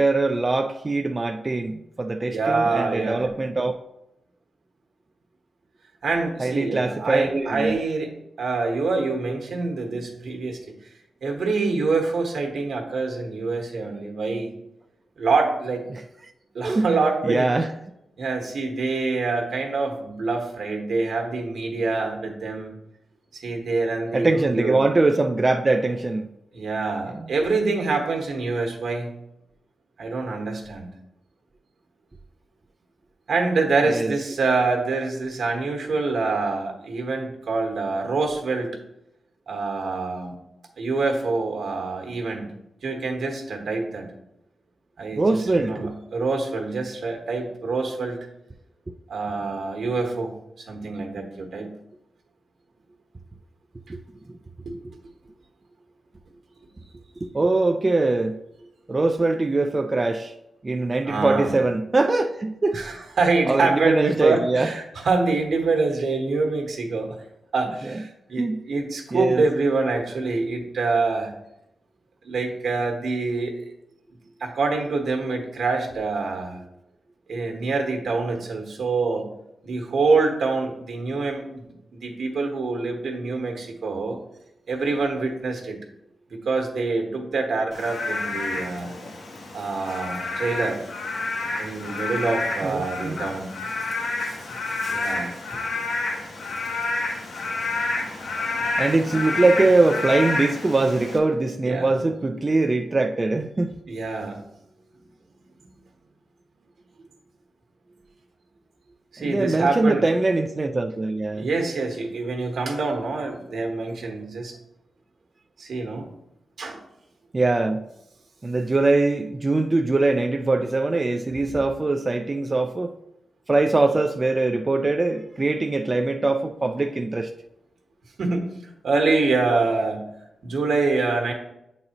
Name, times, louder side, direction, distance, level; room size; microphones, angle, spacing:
voice 1, 0.0-3.7 6.4-7.8 15.9-16.0 16.6-16.9 17.2-17.7 24.1-26.3 27.2-27.3 33.9-34.1 45.1-45.9 57.2-58.4 58.9-60.3 60.6-62.8 63.5-64.7 67.8-67.9 68.4-68.6 69.1-69.4 92.6-93.2 98.8-103.7 109.2-111.5 117.3-117.9 118.4-122.9 123.5-127.3, right 2 dB, 25° right, 0.3 m, -22 dB
voice 2, 2.3-3.3 6.0-8.1 8.4-10.6 11.2-14.5 15.2-15.8 16.5-17.5 18.2-22.7 23.3-24.8 26.5-29.1 30.0-30.9 33.3-38.8 39.5-40.4 40.8-42.5 42.8-44.1 45.0-48.2 49.1-51.7 54.6-54.7 61.0-61.5 62.7-67.2 67.5-71.3 72.2-73.6 74.4-76.6 77.3-79.3 79.6-84.2 84.7-85.8 86.3-88.9 89.5-90.8 91.6-93.5 94.9-95.3 101.6-102.0 103.9-104.4 105.6-105.7 109.1-110.1 111.4-114.5 115.6-116.1 116.6-116.8 121.3-121.6 128.2-128.5 128.8-130.1 130.4-131.3, right 3 dB, 75° right, 1.2 m, -25 dB
Frog / Rain, 87.7-101.2, left 3 dB, 65° left, 1.1 m, -29 dB
8.7 x 4.0 x 2.9 m
wide cardioid pair, 125°, 0 cm